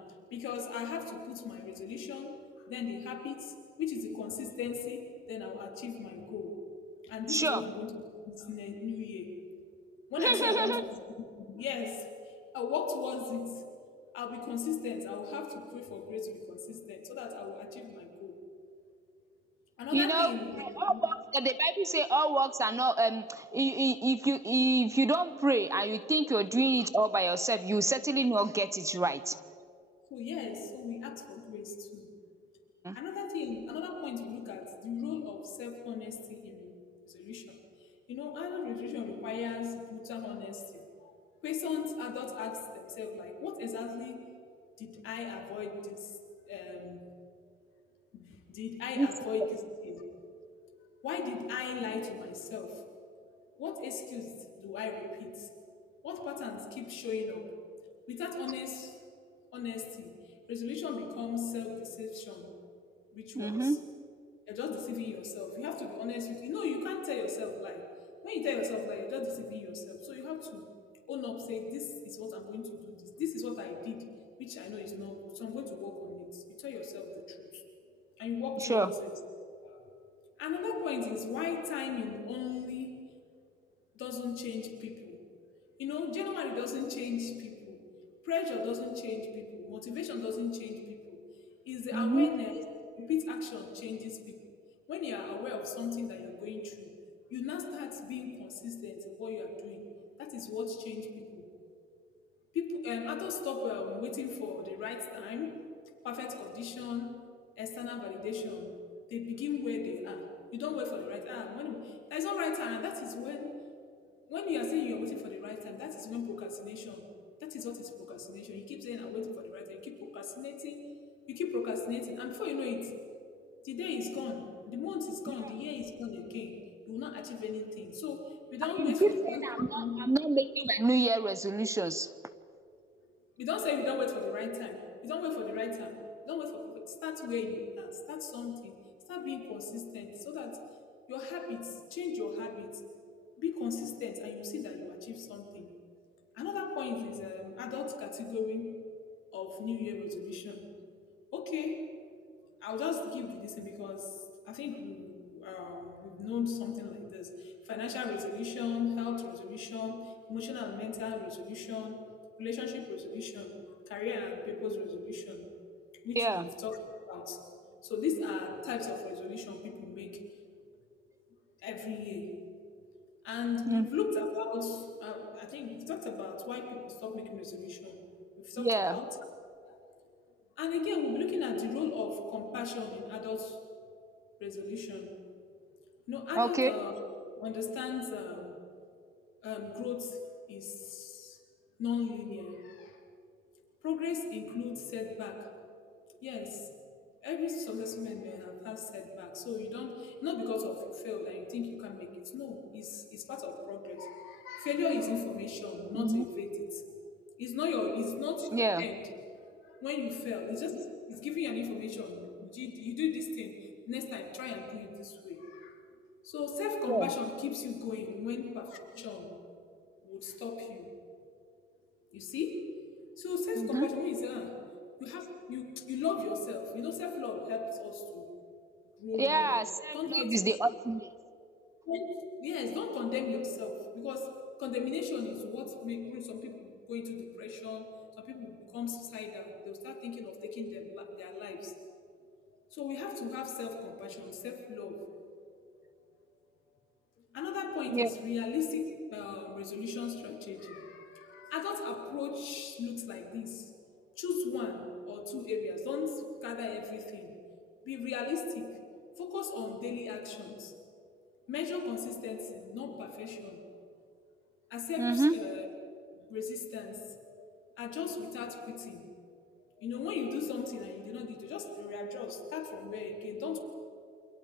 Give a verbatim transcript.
because I have to put my resolution, then the habits, which is the consistency, then I'll achieve my goal. And this sure. is what I want to do in the new year. When I say I want to, yes, I'll work towards it. I'll be consistent. I'll have to pray for grace to be consistent so that I will achieve my goal. Another you know, thing, all works, the Bible say all works are not. Um, if you if you don't pray and you think you're doing it all by yourself, you certainly not get it right. So yes, so we ask for grace too. Hmm? Another thing, another point we look at the role of self-honesty in resolution. You know, adult resolution requires brutal honesty. Questions adults ask themselves like, what exactly did I avoid this? Um, did I avoid this thing? Why did I lie to myself? What excuse do I repeat? What patterns keep showing up? Without honest honesty, resolution becomes self-deception, rituals. Mm-hmm. You're just deceiving yourself. You have to be honest with you. No, you can't tell yourself lie. When you tell yourself lie, you're just deceiving yourself. So you have to own up, say, this is what I'm going to do. This, this is what I did, which I know is not. So I'm going to work on it. You tell yourself the truth. And you work sure. towards it. Another point is why timing only doesn't change people. You know, January doesn't change people. Pressure doesn't change people. Motivation doesn't change people. It's the mm-hmm. awareness, repeat action changes people. When you are aware of something that you're going through, you now start being consistent in what you are doing. That is what changes people. People, um, adults stop uh, waiting for the right time, perfect condition, external validation. They begin where they are. You don't wait for the right time. When there is no right time, that is when, when you are saying you are waiting for the right time, that is when procrastination. That is what is procrastination. You keep saying I'm waiting for the right time. You keep procrastinating. You keep procrastinating, and before you know it, the day is gone, the month is gone, the year is gone again. You will not achieve anything. So we don't wait for the right time. I'm not, I'm not making my New Year resolutions. We don't say we don't wait for the right time. We don't wait for the right time. Don't wait for it. Start where you are. Start something. Start being consistent so that your habits, change your habits. Be consistent and you see that you achieve something. Another point is um, adult category of New Year resolution. Okay, I'll just give this because I think we, uh, we've known something like this. Financial resolution, health resolution, emotional and mental resolution, relationship resolution, career and purpose resolution, which yeah. we've talked about. So these are types of resolution people make every year. And mm-hmm. we've looked about, uh, I think we've talked about why people stop making resolution. We've talked yeah. about And again, we'll be looking at the role of compassion in adult resolution. You know, adult okay. uh, understands uh, um, growth is non-linear. Progress includes setback. Yes, every successful man may have had setback. So you don't, not because of you failed and you think you can make it. No, it's, it's part of progress. Failure is information, not a verdict. It's not your, it's not your yeah. end. When you fail, it's just it's giving you an information. You, you do this thing, next time try and do it this way. So self-compassion keeps you going when perfection would stop you. You see? So self-compassion mm-hmm. means uh, you have you you love yourself. You know, self-love helps us to grow. Yeah, self-love is the ultimate. Yes, don't condemn yourself because condemnation is what makes some people go into depression. Some people become suicidal. They'll start thinking of taking their, their lives. So we have to have self-compassion, self-love. Another point yeah. is realistic uh, resolution strategy. Adult approach looks like this. Choose one or two areas. Don't gather everything. Be realistic. Focus on daily actions. Measure consistency, not perfection. Accept mm-hmm. uh, resistance. Adjust without quitting. You know, when you do something and you do not need to, just readjust. Start from where again. Don't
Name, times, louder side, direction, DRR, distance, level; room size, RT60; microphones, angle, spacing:
voice 1, 0.0-6.6 7.0-9.3 10.1-10.8 11.5-13.7 14.1-18.4 19.8-20.6 20.9-21.0 30.1-32.1 32.9-36.8 37.1-41.1 41.4-44.3 44.8-46.2 46.5-47.1 48.1-49.6 49.8-50.0 51.0-52.8 53.6-55.5 56.0-57.5 58.1-59.0 59.5-62.5 63.1-63.8 64.5-67.9 68.2-70.7 71.1-74.1 74.4-77.6 78.2-79.1 79.6-79.8 80.4-83.1 83.9-85.2 85.8-87.8 88.2-91.2 91.6-92.6 93.0-94.4 94.9-96.9 97.3-99.9 100.2-101.5 102.5-105.6 106.0-107.2 107.6-108.7 109.1-113.6 114.3-117.1 117.4-120.9 121.3-123.0 123.6-126.6 126.9-129.4 129.7-130.1 133.0-133.1 133.4-138.8 139.1-140.7 141.1-142.8 143.4-145.7 146.3-148.8 149.3-150.7 151.3-151.9 152.6-162.0 162.4-163.5 163.9-165.5 165.9-166.8 167.1-167.4 167.8-170.2 171.6-172.4 173.2-178.0 178.4-179.2 179.6-179.8 180.6-183.6 184.4-185.2 186.1-187.0 187.4-188.6 189.4-190.2 190.5-191.4 191.8-193.0 193.8-195.5 196.2-196.7 197.2-206.8 207.4-209.1 209.6-215.8 216.2-219.4 220.0-220.9 222.1-222.7 223.2-224.7 225.0-228.3 229.0-229.5 229.9-230.6 231.9-241.8 242.7-245.0 247.3-248.8 249.1-253.7 254.2-257.3 257.8-258.8 259.2-260.7 261.5-263.8 264.7-265.7 266.2-267.5 267.8-269.1 269.8-273.6, left 6 dB, 85° left, 2 dB, 4.0 m, -37 dB
voice 2, 7.3-7.6 10.2-10.8 19.9-20.3 20.6-29.4 32.8-33.0 49.0-49.1 63.3-63.8 78.6-78.9 91.9-92.3 128.8-132.1 166.1-166.5 173.7-173.9 178.6-179.0 186.4-186.7 205.9-206.2 208.5-208.8 216.9-217.1 223.6-223.9 229.2-231.1 247.9-248.1 265.0-265.3, right 2 dB, 15° right, 14 dB, 1.0 m, -28 dB
29.5 x 26.5 x 5.2 m, 2.4 s
cardioid pair, 90°, 20 cm